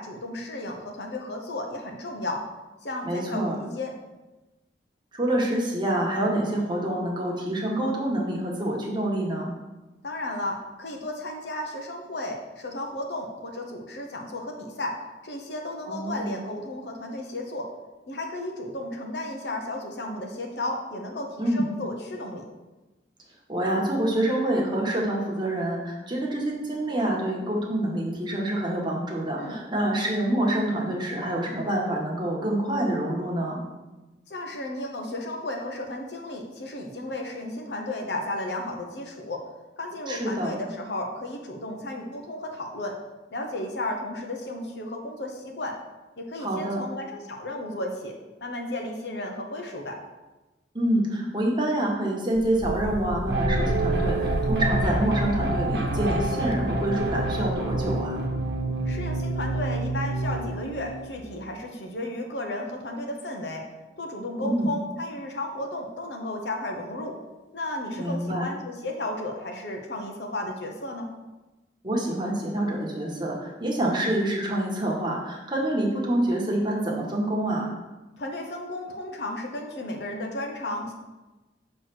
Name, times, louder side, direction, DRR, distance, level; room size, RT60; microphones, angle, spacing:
voice 1, 0.0-2.4 2.8-3.9 10.0-15.0 15.2-17.7 18.1-22.4 29.4-29.6 34.3-39.5 39.8-43.0 43.3-45.8 46.2-50.0 58.9-63.7 64.0-67.2 67.5-71.1 78.2-80.9, left 1 dB, 70° left, 2 dB, 1.0 m, -34 dB
voice 2, 3.0-3.5 5.1-9.5 15.9-16.4 21.4-21.7 23.5-33.6 40.1-40.5 46.4-46.8 50.7-58.2 64.4-64.7 68.0-68.4 71.8-77.7, right 1 dB, 25° right, -2 dB, 1.3 m, -27 dB
Wind, 52.3-58.3, equal, 40° left, 0.6 m, -32 dB
sound 1, 53.3-61.2, right 2 dB, 70° right, 1.1 m, -28 dB
6.4 x 3.3 x 6.0 m, 1.1 s
head